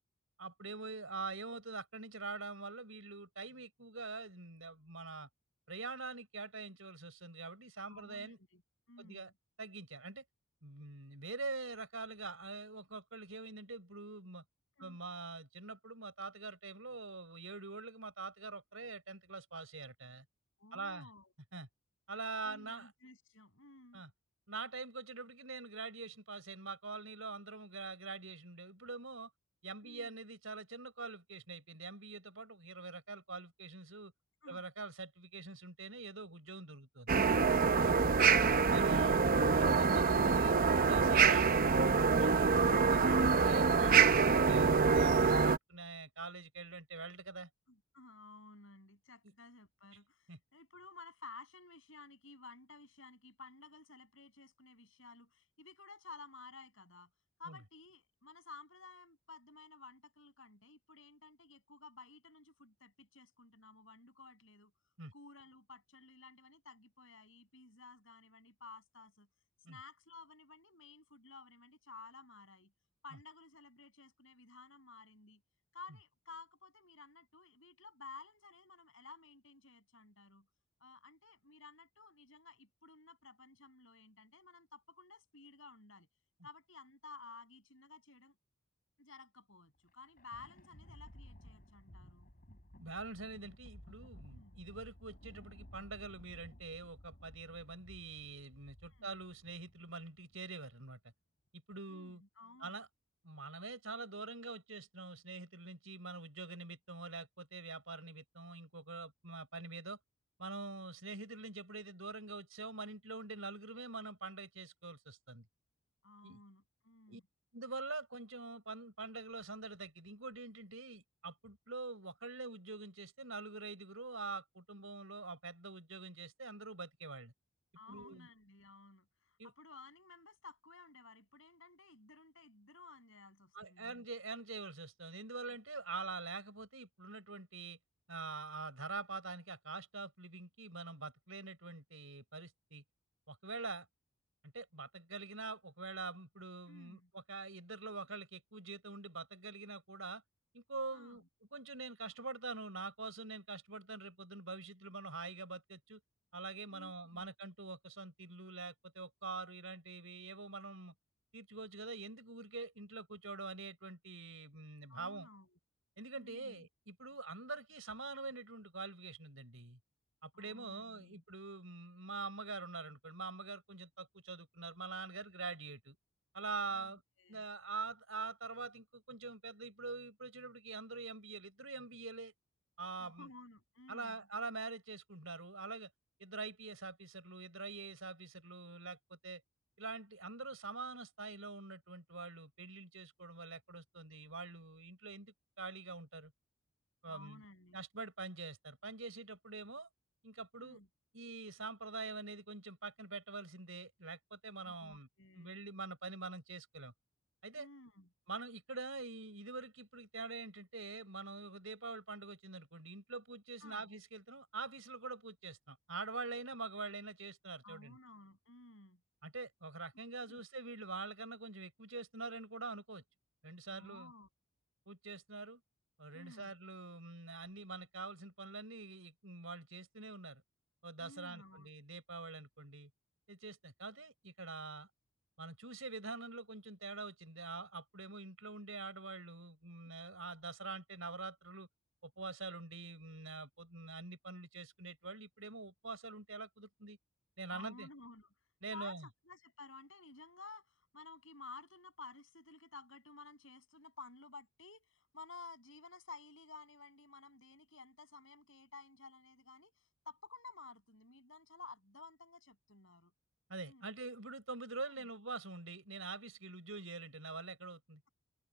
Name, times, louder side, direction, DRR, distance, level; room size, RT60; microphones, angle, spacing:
voice 1, 0.4-5.3 5.7-8.4 9.0-9.3 9.6-10.2 10.6-14.4 14.8-20.3 20.7-21.1 21.5-21.7 22.1-22.9 23.9-24.1 24.5-29.3 29.6-34.1 34.5-37.2 37.8-38.1 38.7-39.2 39.6-47.5 50.3-50.4 57.5-57.6 65.0-65.1 69.6-69.8 92.8-101.0 101.5-102.2 102.6-102.9 103.2-110.0 110.4-115.4 116.2-116.4 117.1-117.2 117.5-127.3 127.9-128.3 129.4-129.5 133.5-137.8 138.1-142.8 143.3-143.9 144.4-150.2 150.5-151.2 151.5-156.0 156.3-160.9 161.3-165.3 166.0-169.8 170.2-176.0 176.3-177.0 177.3-182.3 182.8-183.3 183.9-185.9 186.2-189.4 189.8-196.3 197.0-197.4 197.7-199.9 200.2-200.8 201.1-205.1 205.4-206.9 207.4-207.7 208.3-218.0 219.2-223.0 223.4-224.1 224.9-225.6 226.0-230.4 230.8-232.9 233.3-234.9 235.4-241.7 242.0-247.0 247.4-247.9 248.6-249.1 263.5-268.0, right 3 dB, 85° right, 5.5 m, -45 dB
voice 2, 7.9-8.6 8.9-9.3 14.8-15.0 20.6-21.3 22.4-24.0 29.8-30.1 34.4-34.6 47.7-57.1 57.4-64.7 65.1-69.3 69.7-72.7 73.0-75.4 75.7-80.5 80.8-86.1 86.4-88.4 89.0-92.3 94.3-94.6 98.9-99.2 101.9-102.7 116.0-117.2 127.7-133.9 135.5-135.6 146.7-147.1 150.9-151.2 156.7-157.3 164.9-165.6 166.2-166.7 170.3-171.2 176.7-177.4 183.0-184.3 197.1-197.8 200.5-200.9 204.6-205.6 207.6-208.1 213.6-213.9 217.6-219.0 220.3-220.4 223.7-224.3 226.1-226.6 231.0-231.7 247.5-248.3 248.7-263.1 263.6-263.9 264.9-265.1, left 3 dB, 70° left, 7.6 m, -55 dB
sound 1, 37.1-45.6, right 5 dB, 45° right, 0.8 m, -26 dB
Thunder, 89.7-100.5, equal, 45° left, 4.7 m, -57 dB
open air
head